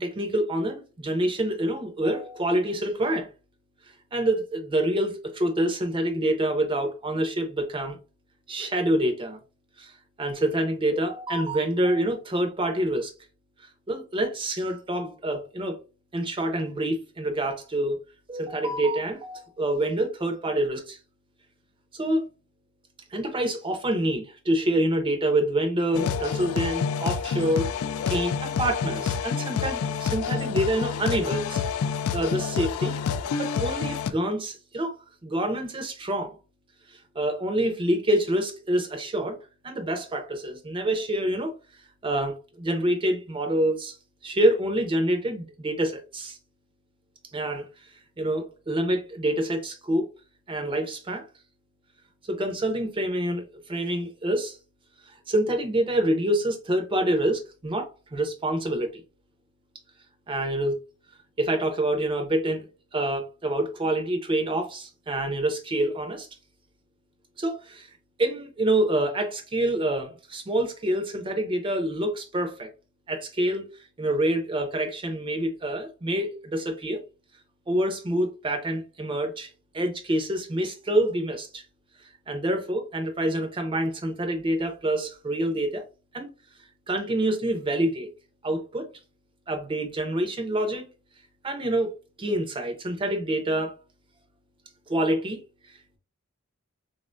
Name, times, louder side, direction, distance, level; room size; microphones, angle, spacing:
voice 1, 0.0-3.3 4.1-8.0 8.5-9.4 9.8-13.1 13.6-15.8 16.1-18.0 18.3-21.0 21.9-22.3 23.1-27.7 28.1-32.9 33.4-34.9 35.2-36.4 36.9-39.4 39.6-41.5 42.0-44.0 44.2-46.4 47.3-47.6 48.2-50.1 50.5-51.2 52.2-54.6 55.3-59.0 60.3-60.8 61.4-62.7 62.9-66.3 67.4-67.9 68.2-72.7 73.1-73.7 74.0-77.0 77.7-81.6 82.0-85.8 86.1-86.3 86.9-88.1 88.4-88.9 89.5-90.9 91.4-93.7 94.9-95.4 95.7-96.0, right 1 dB, 25° right, 0.4 m, -27 dB
Chorus music - Techno loop, 25.9-34.1, left 6 dB, 85° left, 0.3 m, -28 dB
3.6 x 2.1 x 2.4 m
head